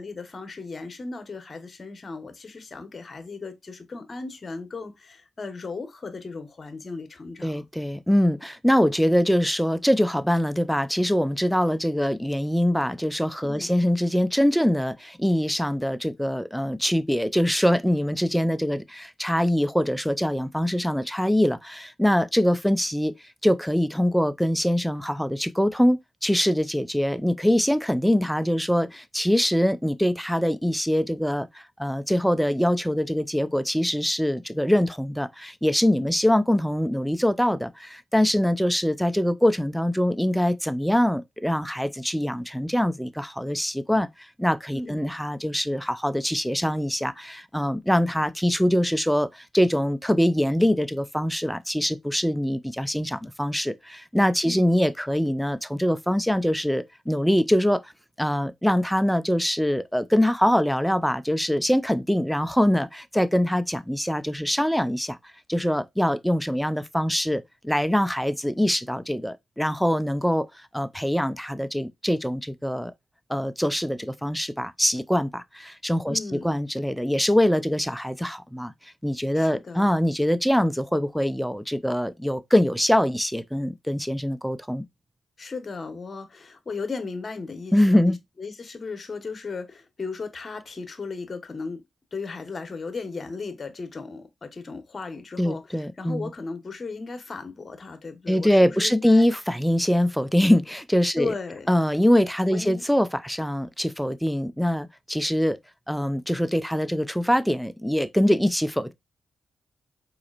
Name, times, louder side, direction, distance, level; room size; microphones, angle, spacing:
voice 1, 0.0-7.7 13.4-13.7 36.0-36.1 44.7-45.1 54.4-54.7 76.1-76.5 79.3-79.9 85.4-91.8 92.1-99.3 101.2-101.7 102.5-102.8, left 4 dB, 45° left, 1.3 m, -36 dB
voice 2, 7.4-23.1 23.4-44.1 44.4-57.9 58.2-65.2 65.5-70.5 70.7-72.9 73.3-78.7 79.0-84.8 87.7-88.2 95.4-96.3 98.3-101.3 101.7-105.6 105.9-108.9, equal, ahead, 0.6 m, -23 dB
4.8 x 4.2 x 2.5 m
supercardioid pair, 45°, 0 cm